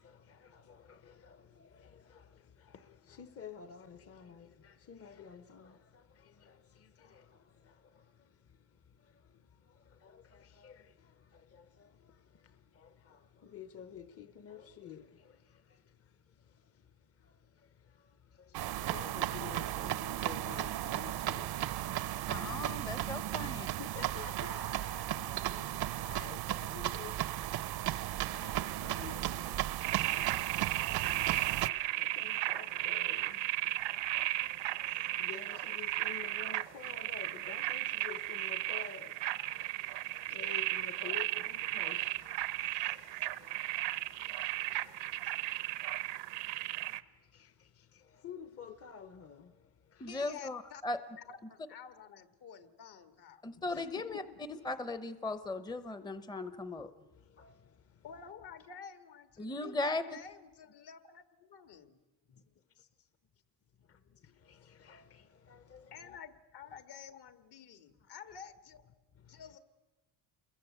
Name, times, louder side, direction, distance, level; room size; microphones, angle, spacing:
voice 1, 0.0-7.4 7.6-7.7 10.0-10.9 11.3-11.9 12.8-15.4 18.5-21.7 22.0-22.1 23.8-27.2 28.3-29.8 31.8-33.4 34.3-34.5 34.8-39.1 39.4-39.7 40.1-42.4 42.7-43.0 43.4-43.5 44.4-45.3 47.3-49.5 49.9-50.1 53.7-54.4 57.4-57.6 64.4-66.2, left 7 dB, 35° left, 1.0 m, -51 dB
sound 1, 18.5-31.7, right 14 dB, 60° right, 0.7 m, -35 dB
voice 2, 22.3-23.7 50.0-51.0 53.4-54.2 54.5-56.9 59.4-60.2, left 2 dB, 10° left, 0.8 m, -37 dB
sound 2, 29.8-47.0, right 16 dB, 85° right, 1.0 m, -35 dB
voice 3, 50.1-50.8 51.3-53.4 58.0-62.0 65.9-68.8 69.2-69.6, left 7 dB, 65° left, 2.2 m, -51 dB
29.0 x 22.0 x 8.1 m
cardioid pair, 150°, 42 cm